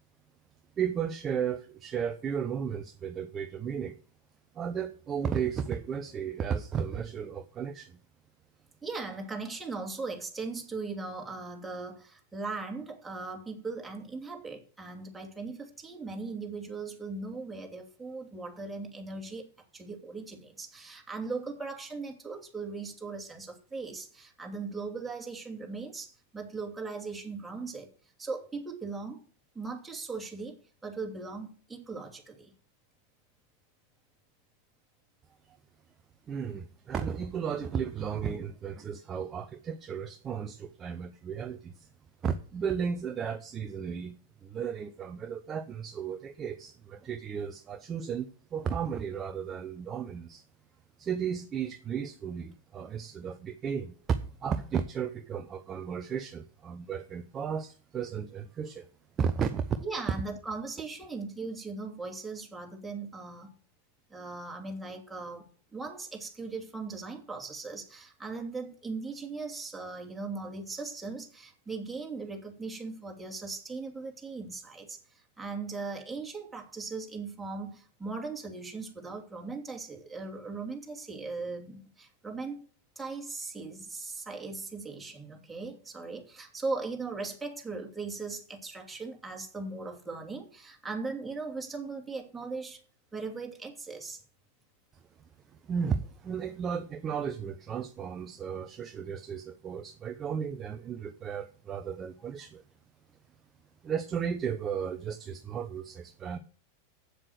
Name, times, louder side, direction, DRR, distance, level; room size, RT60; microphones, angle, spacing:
voice 1, 0.8-4.0 4.5-8.0 35.4-35.6 36.3-41.9 42.2-50.4 51.0-58.9 59.2-59.8 95.6-102.6 103.8-106.4, right 7 dB, 25° right, 9 dB, 0.7 m, -34 dB
voice 2, 8.8-27.9 28.2-29.2 29.5-30.6 30.8-32.5 59.8-63.5 64.1-82.6 82.9-92.8 93.1-94.2, right 4 dB, 10° right, 0 dB, 2.8 m, -39 dB
8.1 x 7.5 x 8.0 m, 0.43 s
figure-of-eight pair, 90°, 0 cm